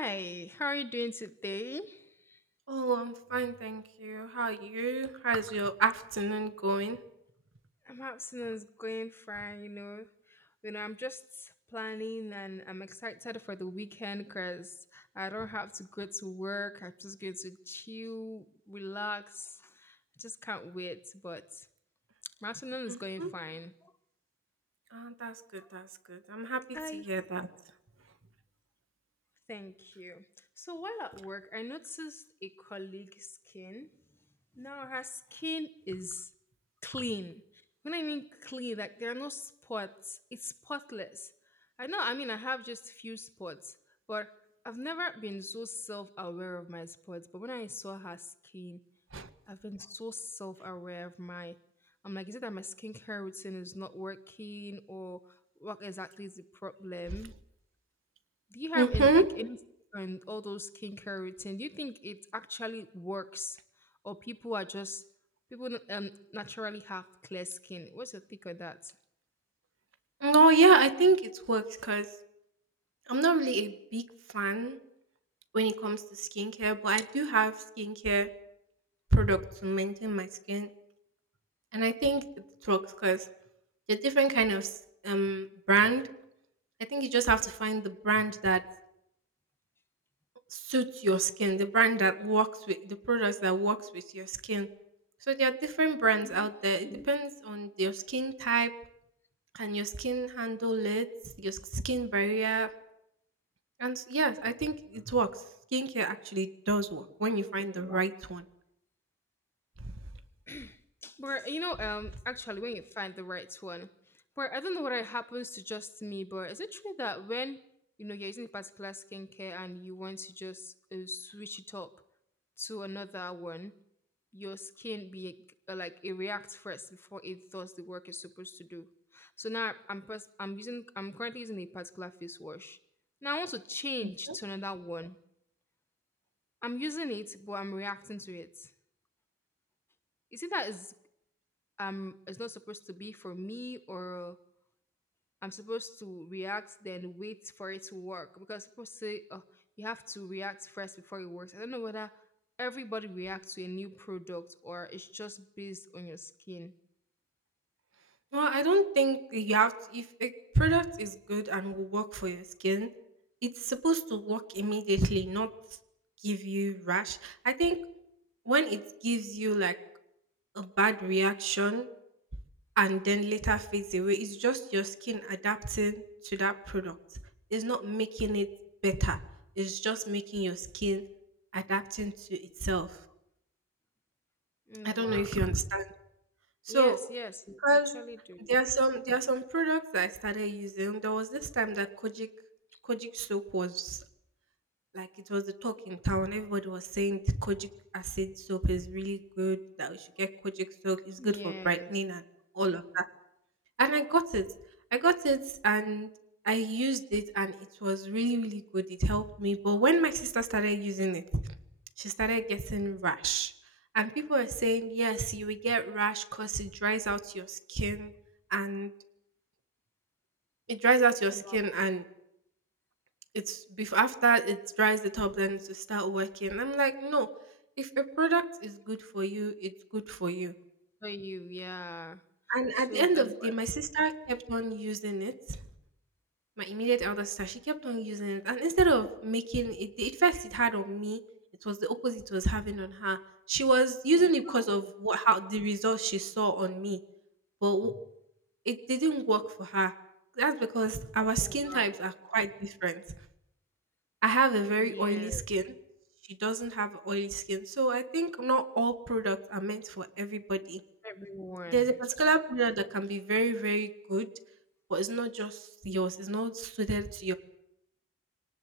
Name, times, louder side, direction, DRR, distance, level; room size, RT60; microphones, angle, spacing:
voice 1, 0.0-2.4 7.8-21.7 22.2-23.9 25.6-25.8 26.7-27.1 29.5-30.2 30.6-33.9 34.6-36.3 36.8-37.4 37.8-41.3 41.8-43.7 44.1-44.3 44.6-48.8 49.5-51.6 52.0-55.2 55.6-57.3 58.5-59.6 59.9-63.6 64.0-65.0 65.5-68.9 96.2-96.5 96.8-97.1 107.6-108.1 110.5-113.9 114.4-117.6 118.0-121.9 122.6-123.7 124.3-125.4 125.7-128.9 129.1-132.8 133.2-135.2 136.6-138.7 140.3-140.9 141.8-144.4 145.4-149.4 149.8-152.1 152.6-156.7 184.7-185.4 186.7-188.5 201.2-201.9 221.3-221.6 231.0-232.2 232.7-233.5 244.2-244.6 251.4-251.9 254.7-255.4 261.0-261.9, left 1 dB, 10° left, 13 dB, 1.0 m, -40 dB
voice 2, 2.7-7.0 22.9-23.3 24.9-27.5 49.1-49.3 58.7-59.2 70.2-72.1 73.1-74.0 74.3-74.8 75.5-78.3 79.1-80.7 81.7-82.3 82.6-83.3 83.9-84.7 85.0-86.1 86.9-88.6 90.5-94.7 95.3-98.7 99.5-101.1 101.4-102.7 103.8-105.3 105.7-108.4 134.0-134.1 158.3-162.9 163.4-165.5 166.2-167.8 168.5-169.7 170.6-171.9 172.8-176.9 177.5-178.5 178.8-179.2 179.6-181.0 181.5-182.9 184.8-185.8 186.7-187.0 187.6-187.9 188.5-192.3 192.9-194.0 194.9-197.7 197.9-202.2 202.6-203.1 203.8-204.5 204.9-206.1 206.4-207.5 207.8-211.4 212.0-213.5 213.9-218.1 218.5-218.9 220.7-222.0 223.3-227.3 227.8-230.5 232.5-235.6 236.6-241.2 241.6-243.2 243.5-247.0 247.6-248.0 248.7-249.9 250.4-253.0 254.2-255.7 256.4-260.8 261.7-264.3 264.9-267.3, right 3 dB, 85° right, 11 dB, 1.9 m, -29 dB
26.0 x 19.0 x 8.1 m, 0.76 s
head